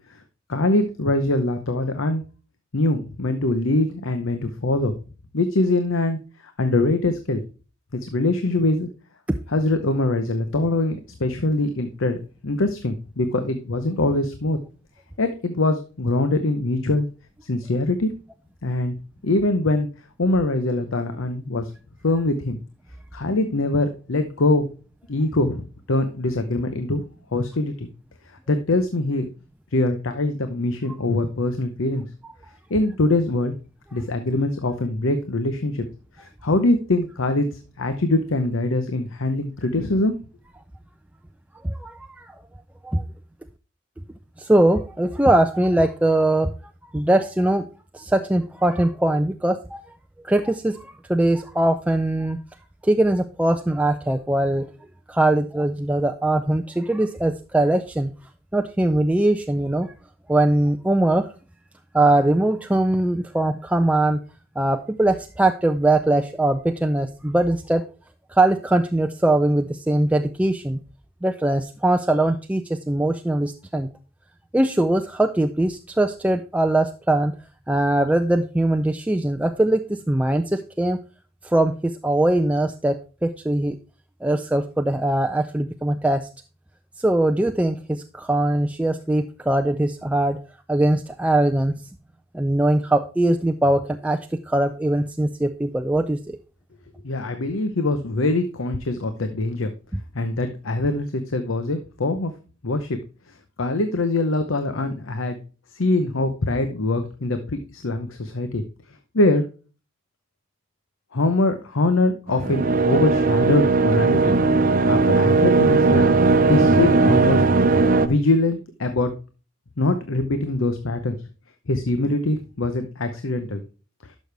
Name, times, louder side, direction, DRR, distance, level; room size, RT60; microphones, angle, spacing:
voice 1, 0.5-2.2 2.7-4.9 5.3-6.2 6.6-7.4 7.9-8.9 9.5-12.2 12.4-14.6 15.2-17.1 17.4-18.1 18.6-18.9 19.2-19.9 20.2-21.7 22.0-22.6 23.1-24.7 25.1-27.0 27.3-27.9 28.5-29.3 29.7-32.0 32.7-33.5 33.9-35.8 36.2-37.5 37.8-40.1 97.0-99.7 100.1-102.3 102.6-103.0 103.6-105.4 105.7-108.6 109.1-109.4 111.1-114.3 114.9-117.4 118.0-119.1 119.8-121.2 121.7-123.6, left 2 dB, 85° left, 8 dB, 0.8 m, -23 dB
voice 2, 41.6-42.3 42.8-43.0 44.4-46.5 46.9-47.6 47.9-49.8 50.2-52.4 52.8-54.7 55.1-58.1 58.5-59.9 60.3-61.3 61.9-64.2 64.6-67.8 68.3-70.8 71.2-73.9 74.5-77.3 77.7-81.0 81.4-83.8 84.2-86.3 87.0-90.4 90.7-91.7 92.3-96.4, right 1 dB, 5° right, 6 dB, 0.4 m, -21 dB
sound 1, 112.3-118.1, right 3 dB, 45° right, 0.7 m, -18 dB
11.5 x 6.4 x 3.3 m, 0.35 s
head